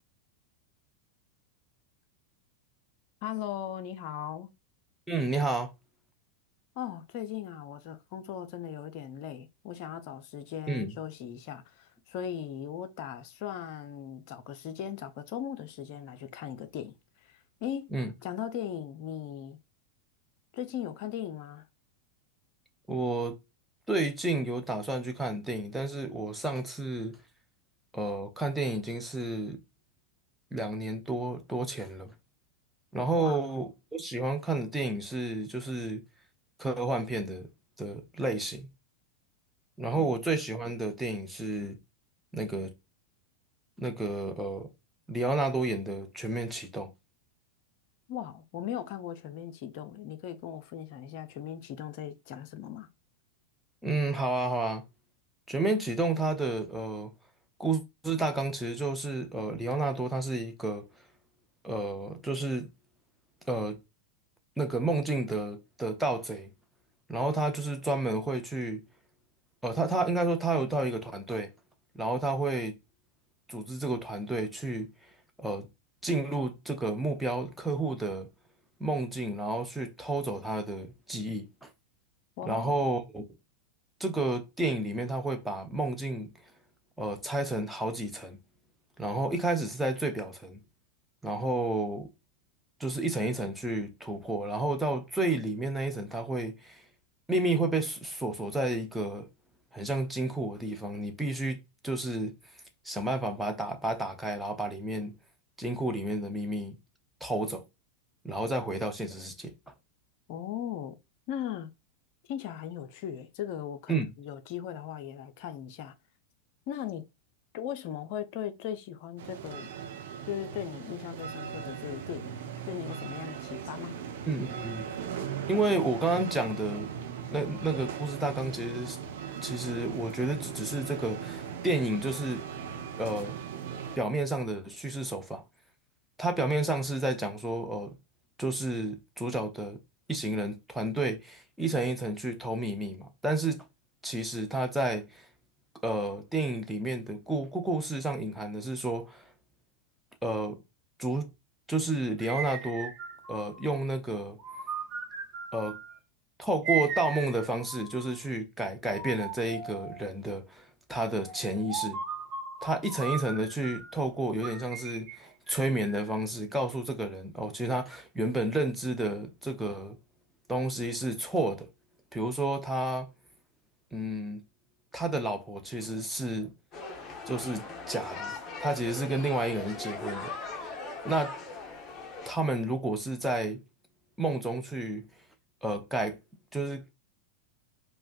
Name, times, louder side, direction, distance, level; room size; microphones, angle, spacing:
voice 1, 3.2-4.5 6.8-17.0 17.2-17.9 18.2-19.6 20.5-21.6 33.1-33.4 39.9-40.1 48.1-52.9 82.4-82.8 110.3-111.0 111.3-111.7 112.2-116.0 116.7-117.1 117.5-119.7 120.2-124.0, left 10 dB, 45° left, 0.5 m, -38 dB
voice 2, 5.1-5.7 10.7-10.9 17.9-18.1 22.9-23.4 23.9-27.2 27.9-29.6 30.5-32.1 32.9-36.0 36.6-37.5 37.8-38.7 39.8-41.8 42.3-42.7 43.8-44.7 45.1-46.9 53.8-54.8 55.5-57.1 57.6-60.9 61.6-62.7 63.5-63.8 64.6-66.5 67.1-68.8 69.6-71.5 71.9-72.8 73.5-74.9 75.4-75.7 76.0-78.3 78.8-81.7 82.4-83.2 84.0-86.3 87.0-88.4 89.0-90.6 91.2-92.1 92.8-96.8 97.3-99.3 99.7-102.3 102.8-105.2 105.6-106.8 107.2-107.6 108.2-109.5 113.9-114.1 124.3-124.9 125.5-126.9 127.3-129.0 129.4-132.4 133.0-133.4 134.0-135.4 136.2-138.0 138.4-139.8 140.1-143.6 144.0-145.3 145.8-149.2 150.2-150.6 151.0-151.3 151.7-152.9 153.3-154.4 155.5-155.8 156.4-162.0 162.6-170.0 170.5-171.7 172.1-173.1 173.9-174.4 174.9-176.5 177.3-180.3 181.0-181.3 182.3-183.6 184.2-185.1 185.6-186.2 186.5-186.9, right 2 dB, 5° right, 0.7 m, -31 dB
sound 1, 119.2-134.0, right 8 dB, 55° right, 0.6 m, -39 dB
sound 2, 152.2-153.8 154.4-156.0 156.6-158.3 158.9-160.1 161.2-164.0 164.4-166.2, right 6 dB, 30° right, 1.0 m, -37 dB
sound 3, 176.7-182.3, left 4 dB, 20° left, 1.0 m, -40 dB
4.6 x 2.2 x 2.5 m
figure-of-eight pair, 90°, 0 cm